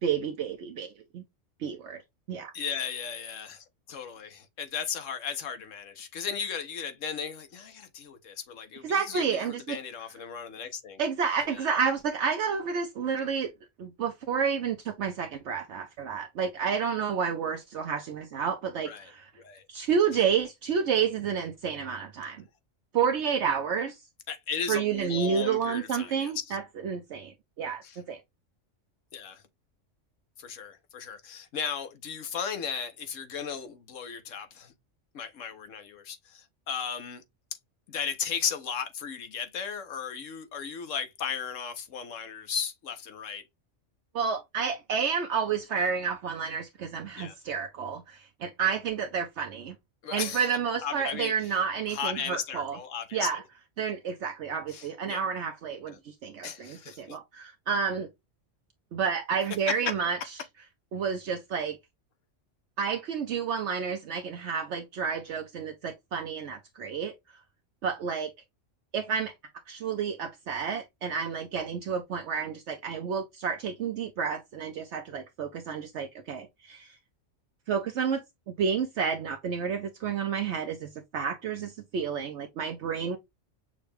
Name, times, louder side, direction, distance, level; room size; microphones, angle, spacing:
voice 1, 0.0-1.2 1.6-2.0 2.3-2.5 8.8-9.8 11.0-13.5 13.8-19.3 19.7-22.4 22.9-24.0 24.7-28.2 44.1-49.7 50.1-52.8 53.1-53.4 53.8-58.1 58.9-60.2 60.9-61.8 62.8-67.1 67.8-68.3 68.9-69.3 69.7-77.0 77.7-78.2 78.6-83.2, right 6 dB, 70° right, 0.9 m, -30 dB
voice 2, 2.5-11.0 11.4-11.7 18.8-19.1 19.4-19.7 20.1-20.2 24.3-26.6 27.8-28.0 29.1-29.4 30.4-34.7 35.1-37.2 37.9-43.4 47.1-47.3 50.0-50.5 50.8-51.3 51.9-53.4 54.7-55.2 55.9-56.0 56.4-57.2 59.7-59.9, left 7 dB, 85° left, 1.2 m, -36 dB
6.2 x 2.3 x 3.2 m
omnidirectional pair, 1.3 m